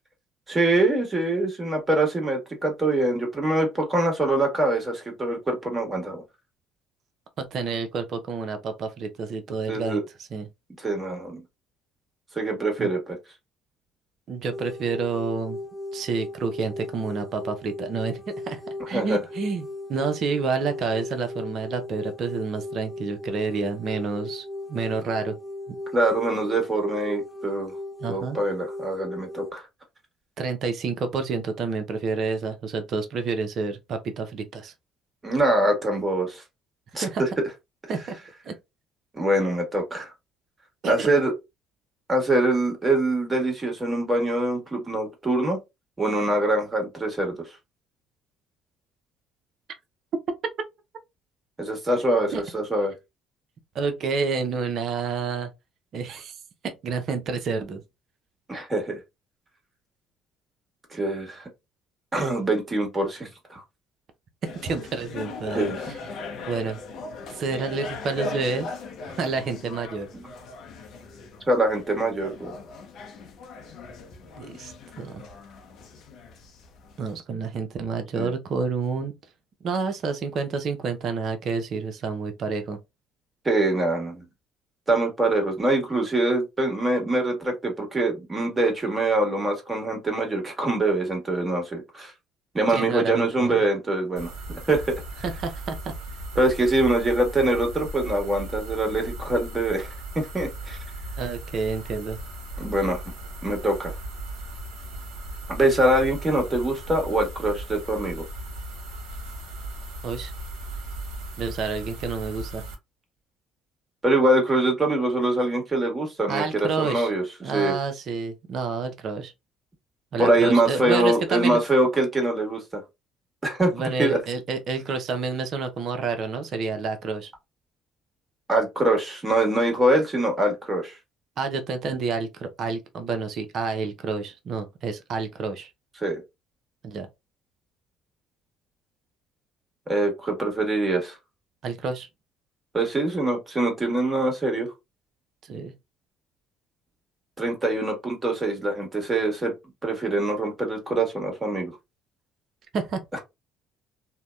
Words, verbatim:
Sí, sí, es una pera simétrica, todo bien. Yo primero voy por con la solo la cabeza, es que todo el cuerpo no aguanta. O tener el cuerpo como una papa frita así todo Sí, delgadito, sí. sí. Sí, no, no. ¿Sé qué prefiere, pues? Yo prefiero, sí, crujiente como una papa frita. No, no, sí, igual la cabeza, la forma de la pera, pues es más tranqui, yo creería, menos, menos raro. Claro, menos deforme, y- pero todo Ajá. para hágale, me toca. Treinta y cinco por ciento también prefiere esa, o sea, todos prefieren ser papitas fritas. Nada, tan bobos. Bueno, me toca. Hacer, hacer el, el delicioso en un baño de un club nocturno o en una granja entre cerdos. Esa está suave, esa está suave. Ok, en una granja entre cerdos. Que veintiuno por ciento. cien por ciento, dale. Bueno, ¿ser alérgico a los bebés? A la gente mayor. O sea, la gente mayor, güey. Listo. Vamos con la gente Sí. mayor con un... No, está cincuenta cincuenta, nada que decir, está muy parejo. Sí, nada, no. Estamos parejos. No, inclusive pe- me, me retracté porque mm, de hecho me hablo más con gente mayor que con bebés, entonces no sé. Mi mamá me Sí, no dijo, era ya no muy es un bebé, parejo. entonces bueno. Pero es que si uno llega a tener otro, pues no aguanta ser alérgico al bebé. Ok, entiendo. Bueno, me toca. ¿Besar a alguien que no te gusta o al crush de tu amigo? Uy, besar a alguien que no me gusta. Pero igual el crush de tu amigo solo es alguien que le gusta, no Ah, el quieras ser crush. novios. Sí. Ah, sí. No, el crush. O Por la ahí es crush. más Eh, bueno, es que feo, es más también... feo que el que no le gusta. Bueno, el, Mentiras. el, el, el crush también me sonó como raro, ¿no? Sería la crush. Al crush, no, no dijo él, sino al crush. Ah, yo te entendí al, cru- al... Bueno, sí, ah, el crush. No, es al crush. Sí. Ya. Eh, ¿qué preferirías? Al crush. Pues sí, si no, si no tienen nada serio. Sí. Treinta y uno punto seis, la gente se, se prefiere no romper el corazón a su amigo.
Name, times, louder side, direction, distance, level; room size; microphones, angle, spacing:
voice 1, 0.5-6.2 9.7-10.0 10.8-11.4 12.3-13.2 18.9-19.2 25.9-27.7 28.1-29.7 35.2-36.4 36.9-37.3 39.1-40.1 40.9-41.3 42.1-45.6 46.0-47.4 51.6-52.9 58.5-59.0 60.9-61.5 62.1-63.6 65.5-65.8 70.1-70.2 71.5-72.5 78.1-78.3 83.4-84.2 84.9-92.1 92.5-95.0 96.3-100.8 102.6-103.0 103.4-103.9 105.5-108.2 114.0-117.7 120.2-122.6 123.4-123.7 124.0-124.2 128.5-131.0 136.0-136.2 139.9-141.2 142.7-144.7 147.4-149.5 149.8-151.7 153.1-153.2, right 2 dB, 25° right, 1.3 m, -24 dB
voice 2, 7.4-10.5 12.8-12.9 14.3-15.6 15.9-18.6 18.9-25.4 25.7-25.8 28.0-28.4 30.4-34.7 37.0-37.2 37.9-38.2 38.4-38.5 40.8-41.1 52.3-52.4 53.7-55.5 55.9-56.4 56.6-57.8 64.6-66.0 66.5-66.8 67.3-68.7 69.2-70.1 74.4-75.2 77.0-79.1 79.6-82.8 92.7-93.6 95.2-95.9 101.2-102.2 110.0-110.3 111.4-112.6 116.3-117.1 117.4-119.3 120.1-121.6 123.7-127.3 131.4-135.7 136.8-137.1 141.6-142.1 145.5-145.7 152.7-153.2, right 4 dB, 55° right, 0.5 m, -29 dB
sound 1, 14.5-29.5, left 2 dB, 15° left, 0.3 m, -37 dB
sound 2, 64.4-77.1, left 3 dB, 60° left, 0.6 m, -39 dB
sound 3, 94.2-112.7, right 1 dB, 75° right, 0.9 m, -37 dB
2.7 x 2.1 x 2.3 m
hypercardioid pair, 60°, 0 cm